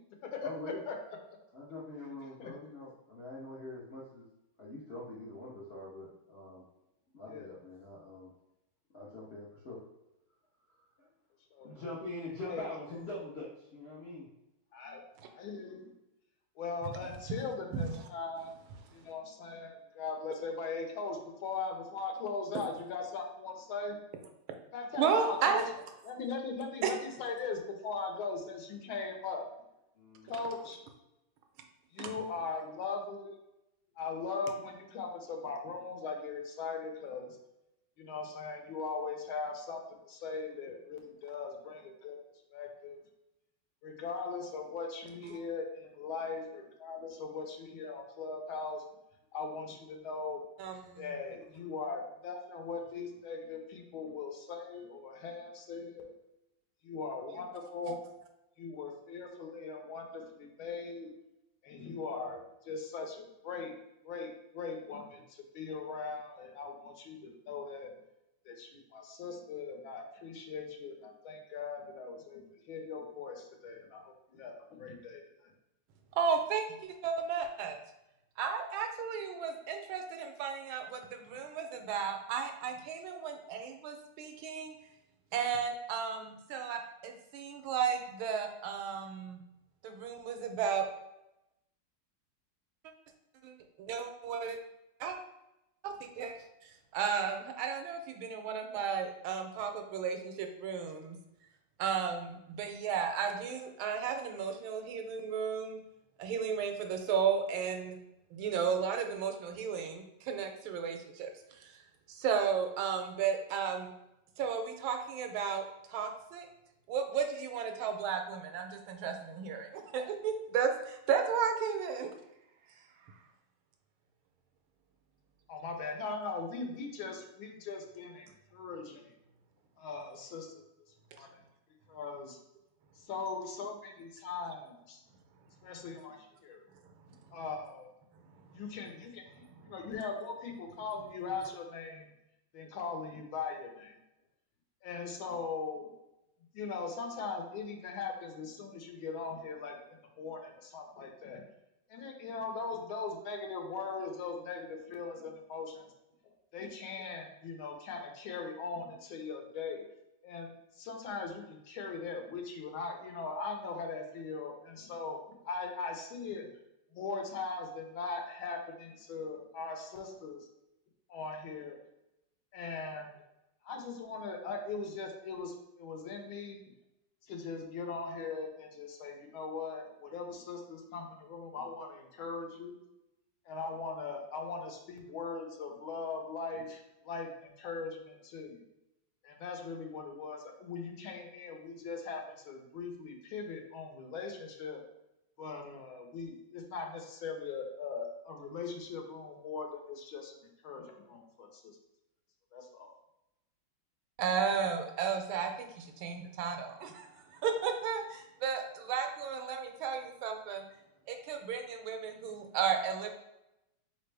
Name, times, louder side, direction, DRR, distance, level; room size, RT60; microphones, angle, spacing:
voice 1, 0.4-0.8 1.5-4.3 4.6-6.6 7.1-8.3 8.9-9.8 10.7-11.1 11.6-14.3 29.9-30.4, left 2 dB, 60° left, -6 dB, 0.6 m, -44 dB
voice 2, 14.7-15.9 16.6-18.5 18.9-24.0 24.7-25.6 26.0-29.5 30.3-30.8 31.9-33.4 34.0-37.4 38.0-39.8 40.0-42.2 42.5-43.0 43.8-48.8 49.3-50.4 51.0-56.1 56.8-58.0 58.6-61.1 61.6-63.7 64.0-67.9 68.5-75.2 125.5-128.3 128.5-129.0 129.8-130.6 131.1-131.3 131.9-132.4 133.1-135.0 135.6-136.6 137.3-137.9 138.5-139.2 139.6-142.1 142.5-144.0 144.8-146.0 146.5-149.8 150.2-151.4 151.9-155.9 156.5-159.8 160.2-166.5 166.9-170.5 171.1-171.8 172.5-173.1 173.6-176.6 177.3-182.7 183.5-188.6 189.2-194.8 195.4-200.3 200.6-201.7 202.5-202.9, left 4 dB, 80° left, 3 dB, 1.5 m, -40 dB
voice 3, 25.0-25.7 26.8-26.9 32.0-32.1 45.2-45.4 50.6-51.1 57.9-58.0 76.2-77.7 78.4-84.7 85.3-89.4 89.8-90.9 93.4-93.5 93.8-94.6 95.0-95.2 95.8-96.3 96.9-101.2 101.8-105.8 106.2-108.0 108.3-111.3 111.6-111.8 112.1-113.9 114.4-115.6 115.9-116.5 116.9-122.1 204.2-207.1 207.3-210.7 211.1-213.1, right 6 dB, 80° right, 5 dB, 1.4 m, -34 dB
4.2 x 3.6 x 3.3 m, 0.90 s
omnidirectional pair, 2.2 m